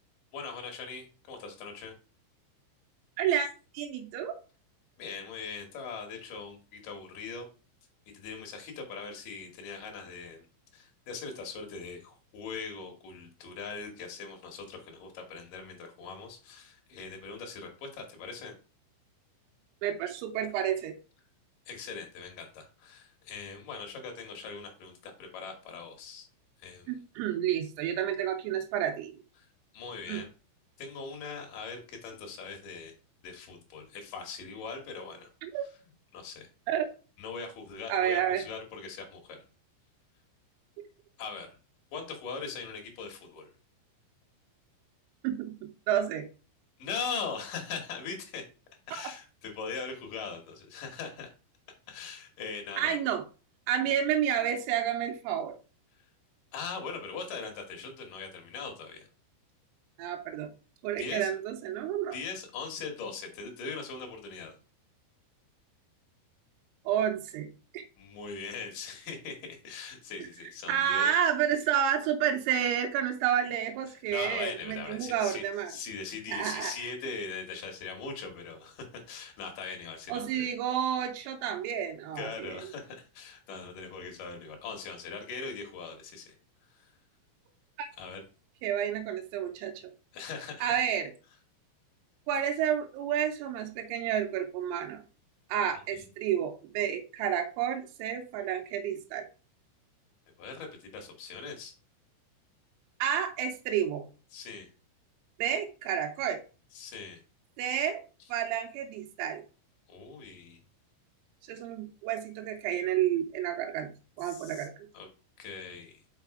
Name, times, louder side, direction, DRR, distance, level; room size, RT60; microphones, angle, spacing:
voice 1, 0.3-1.9 5.0-7.5 8.1-10.5 10.7-18.5 21.7-26.3 26.6-26.9 29.4-29.5 29.7-30.3 30.8-32.9 33.2-35.3 36.1-36.5 37.2-39.4 41.2-41.6 41.9-43.5 46.8-48.4 48.9-51.3 51.9-52.9 56.5-59.1 61.0-61.3 62.1-64.6 68.0-71.1 74.1-80.4 82.2-86.4 86.7-86.9 88.0-88.2 90.1-90.7 95.9-96.0 100.4-101.7 104.3-104.7 106.7-107.2 109.9-110.6 114.2-114.7 114.9-115.1 115.4-116.0, left 5 dB, 65° left, 2 dB, 2.1 m, -41 dB
voice 2, 3.2-3.5 3.8-4.4 19.8-21.0 26.9-29.1 30.1-30.2 35.4-35.7 36.7-36.9 37.9-38.4 45.2-46.3 52.8-53.2 53.7-55.6 60.0-60.5 60.8-62.2 66.9-67.9 70.7-75.7 76.3-76.7 80.1-82.6 87.8-87.9 88.6-89.8 90.6-91.1 92.3-95.0 95.5-99.3 103.0-104.0 105.4-106.4 107.6-108.0 108.3-109.4 111.5-113.9 114.2-114.9, right 9 dB, 85° right, 4 dB, 3.5 m, -30 dB
5.9 x 5.7 x 4.7 m, 0.34 s
omnidirectional pair, 6.0 m